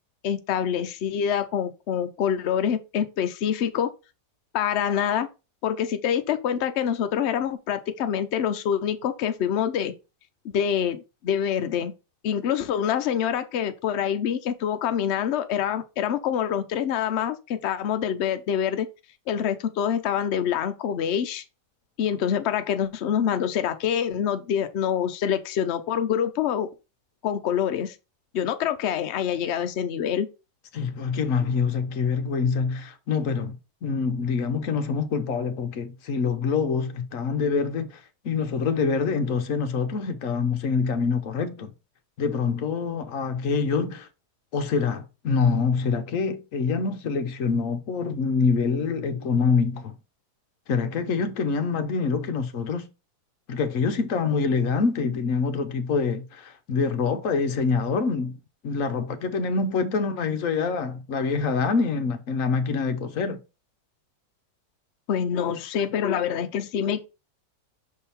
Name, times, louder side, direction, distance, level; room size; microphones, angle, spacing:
voice 1, 0.2-3.9 4.5-5.3 5.6-9.9 10.5-11.9 12.2-18.9 19.3-21.4 22.0-26.7 27.2-28.0 28.3-30.3 65.1-67.0, left 8 dB, 75° left, 0.6 m, -26 dB
voice 2, 30.7-33.6 33.8-41.7 42.2-44.1 44.5-50.0 50.7-52.9 53.5-58.4 58.6-63.4, left 5 dB, 60° left, 1.1 m, -25 dB
6.2 x 3.7 x 4.2 m
omnidirectional pair, 1.8 m